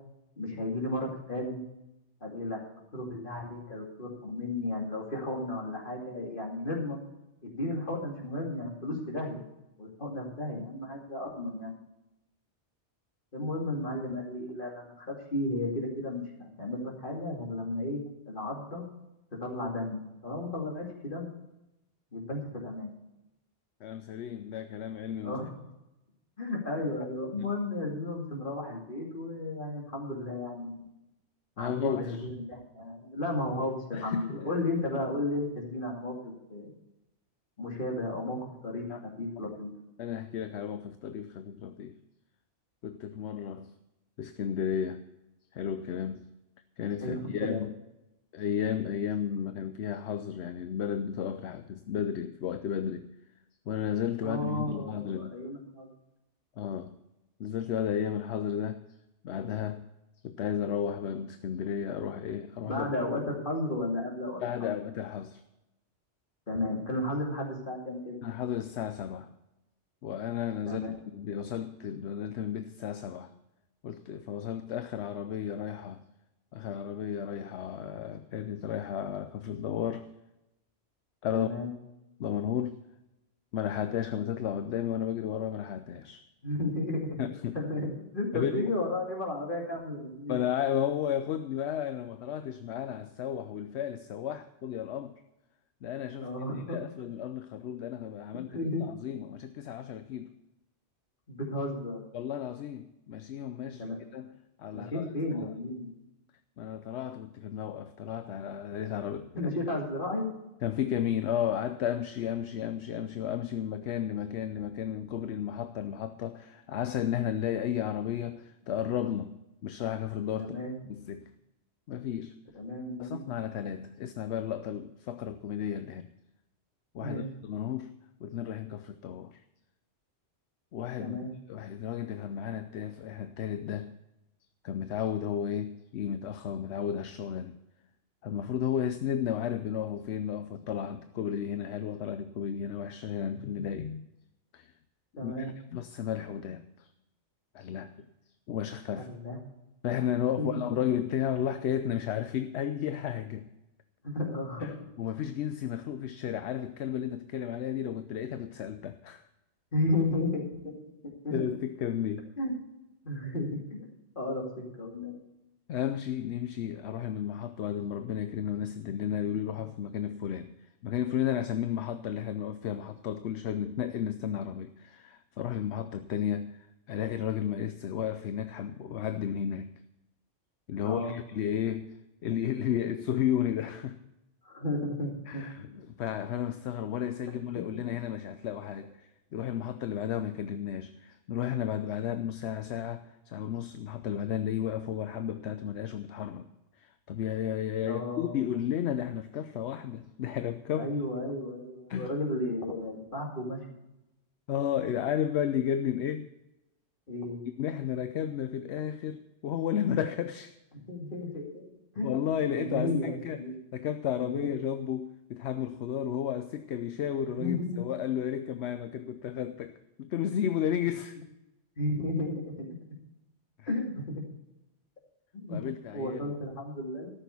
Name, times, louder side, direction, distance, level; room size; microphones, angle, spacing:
voice 1, 0.4-1.6 2.2-2.6 2.9-7.0 7.4-9.4 9.8-11.7 13.3-18.9 19.4-21.3 22.1-22.9 25.2-25.6 26.4-30.9 31.6-36.7 37.6-38.9 39.2-39.7 47.0-47.6 54.2-55.9 62.6-64.7 66.5-68.2 70.6-70.9 81.3-81.7 86.4-87.2 87.5-87.9 88.1-90.4 96.2-96.8 98.5-98.8 101.3-102.0 103.6-104.0 104.7-105.9 109.4-110.3 120.4-120.8 122.5-123.3 127.0-127.3 131.0-131.3 145.2-145.5 148.9-149.4 150.4-150.7 154.0-154.7 159.7-161.4 162.4-162.6 163.0-163.9 164.2-164.4 164.8-165.1 180.8-181.1 184.4-185.4 187.5-187.6 197.9-198.4 200.7-203.6 207.1-207.4 210.7-211.7 211.9-212.1 212.5-213.5 214.2-214.5 217.2-217.8 221.8-222.8 223.7-224.2 225.3-225.6 225.9-227.1, left 2 dB, 45° left, 2.7 m, -33 dB
voice 2, 23.8-25.4 27.4-27.5 31.6-32.3 33.9-34.5 38.9-39.0 40.0-42.0 42.8-43.7 44.2-45.0 45.5-46.3 46.8-47.7 48.3-53.1 53.7-55.4 56.6-57.0 57.4-58.8 59.2-59.8 60.2-62.9 64.4-65.4 68.2-69.3 70.0-70.9 71.1-73.3 73.8-76.1 76.5-80.1 81.2-81.5 82.2-82.8 83.5-86.2 87.2-87.6 88.3-88.7 90.3-95.1 95.8-96.3 96.7-100.3 102.1-103.8 104.1-105.0 105.4-105.5 106.6-109.4 110.6-119.3 119.6-120.5 120.9-121.3 121.9-122.3 123.0-126.1 126.9-128.0 128.2-129.4 130.7-131.2 131.5-133.9 134.6-137.6 138.2-144.1 144.5-144.7 145.2-146.9 147.5-147.9 148.5-149.1 149.8-153.5 154.6-159.2 161.3-162.2 165.7-170.5 170.8-176.6 176.9-179.7 180.7-182.0 182.2-184.0 185.3-196.5 196.8-200.9 201.9-202.1 204.5-206.3 207.6-210.5 212.0-213.4 213.7-221.2 223.6-223.7 225.5-226.3, left 9 dB, 70° left, 0.9 m, -33 dB
13.5 x 6.8 x 8.2 m
omnidirectional pair, 1.2 m